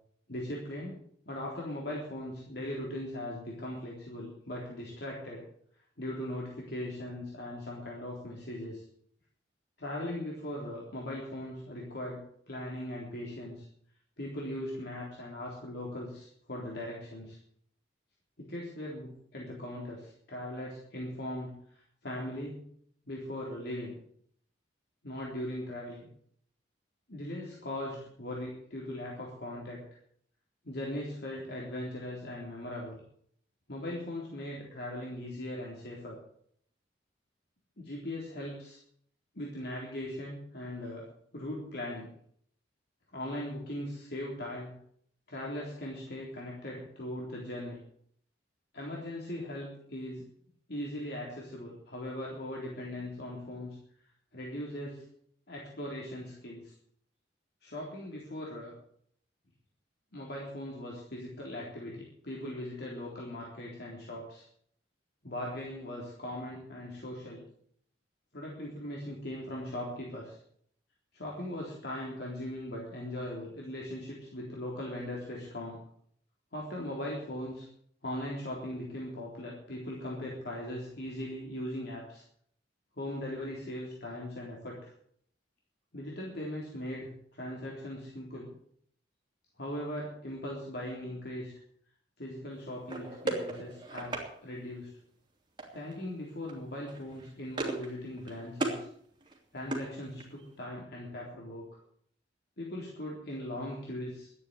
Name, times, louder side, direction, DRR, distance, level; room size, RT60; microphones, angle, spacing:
voice 1, 0.3-5.4 6.0-8.8 9.8-13.7 14.2-17.4 18.4-22.7 23.1-24.0 25.0-26.1 27.1-29.8 30.6-33.0 33.7-36.2 37.8-38.8 39.4-41.1 41.3-42.1 43.1-44.7 45.3-47.8 48.7-50.2 50.7-53.8 54.3-55.1 55.5-56.7 57.6-58.7 60.1-64.4 65.2-67.4 68.3-70.4 71.1-75.8 76.5-77.7 78.0-82.2 83.0-84.9 85.9-88.5 89.6-91.5 92.2-94.9 95.7-98.9 99.5-101.7 102.6-104.3, left 1 dB, 60° left, -3 dB, 3.7 m, -39 dB
sound 1, 92.9-94.3 95.6-96.0 96.3-96.5 96.8-97.9 98.2-98.8 99.2-100.5, right 2 dB, 25° right, 3.4 m, -37 dB
12.0 x 9.8 x 9.5 m, 0.65 s
head